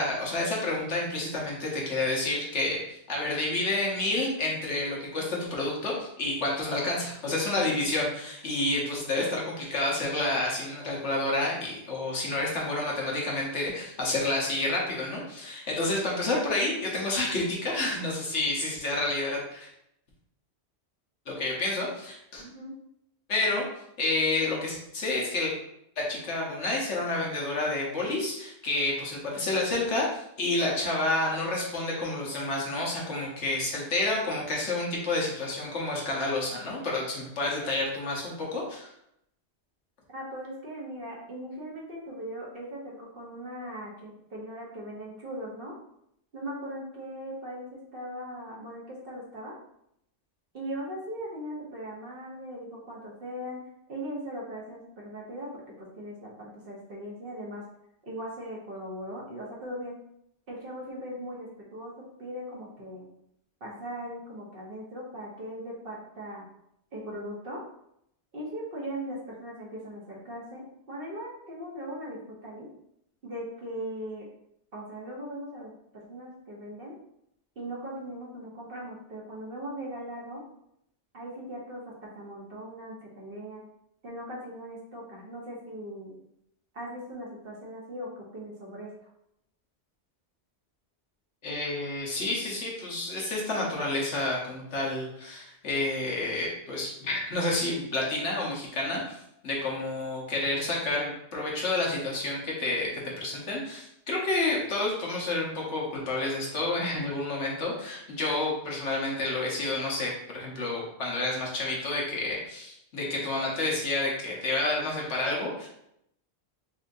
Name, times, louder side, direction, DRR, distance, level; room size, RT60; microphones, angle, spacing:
voice 1, 0.0-19.7 21.3-22.4 23.3-23.6 24.0-25.5 26.0-38.9 91.4-99.2 99.4-115.7, left 2 dB, 90° left, -3 dB, 1.4 m, -29 dB
voice 2, 22.4-22.7 40.1-45.7 46.3-49.5 50.5-53.6 53.9-55.5 55.8-57.6 58.0-59.9 60.5-61.9 62.2-63.1 63.6-66.4 66.9-67.6 68.3-70.6 70.9-72.7 73.2-74.3 74.7-75.7 76.1-77.0 77.6-80.4 81.1-83.6 84.0-86.2 86.7-88.9, equal, 55° right, -4 dB, 1.3 m, -39 dB
5.7 x 2.6 x 2.6 m, 0.76 s
omnidirectional pair, 1.1 m